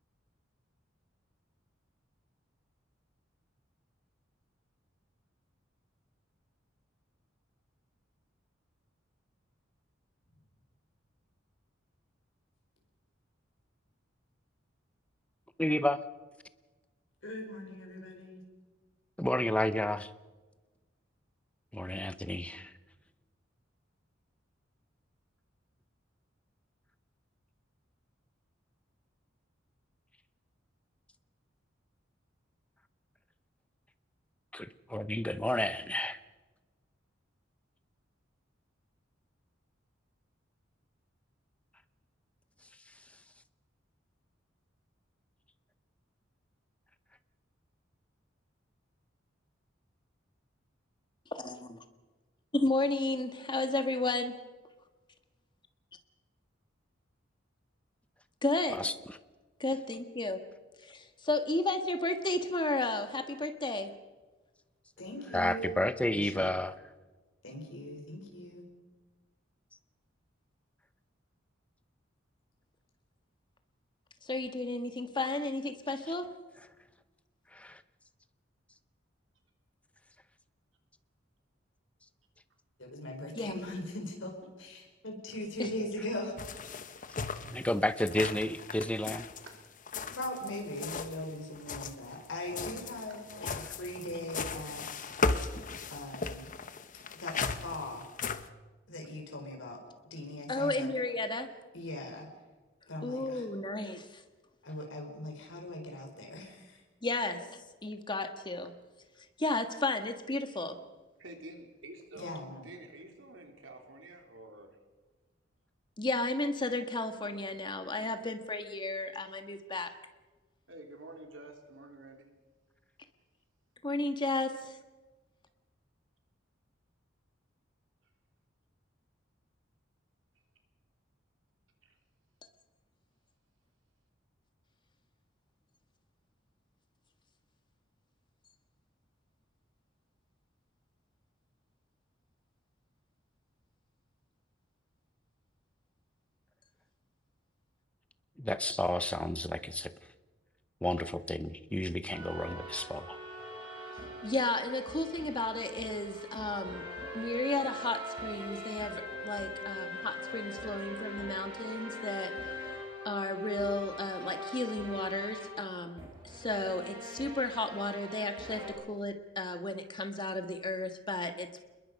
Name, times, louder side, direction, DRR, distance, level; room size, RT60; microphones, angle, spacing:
voice 1, 15.6-16.0 19.2-20.1 21.7-22.7 34.5-36.2 58.7-58.9 65.3-66.7 77.5-77.8 87.5-89.2 148.4-149.9 150.8-153.2, left 1 dB, 5° left, 13 dB, 0.7 m, -31 dB
voice 2, 17.2-18.4 65.0-65.8 66.1-66.4 67.4-68.6 82.8-86.3 90.1-95.1 95.9-96.5 97.2-98.1 98.9-99.8 100.1-100.9 101.7-102.3 102.9-103.4 104.6-106.8 112.1-112.7, left 1 dB, 80° left, 2 dB, 4.8 m, -40 dB
voice 3, 51.3-51.8 52.5-54.4 58.4-58.9 59.6-60.4 60.8-63.9 74.2-76.3 83.4-83.5 85.6-85.7 95.5-95.6 100.5-101.5 103.0-104.2 107.0-107.4 107.8-108.7 109.4-110.8 116.0-119.9 123.8-124.5 154.2-156.9 157.1-162.7 163.0-171.6, left 2 dB, 25° left, 8 dB, 1.6 m, -33 dB
sound 1, 86.4-91.2 91.5-98.5, left 4 dB, 45° left, 1.0 m, -37 dB
voice 4, 95.0-95.4 111.2-114.8 117.2-117.3 119.2-119.3 120.7-122.3 131.8-132.0, right 1 dB, 75° right, 3 dB, 3.6 m, -50 dB
sound 2, 152.1-168.7, left 1 dB, 25° right, 7.9 m, -42 dB
27.0 x 21.5 x 5.5 m, 1.3 s
head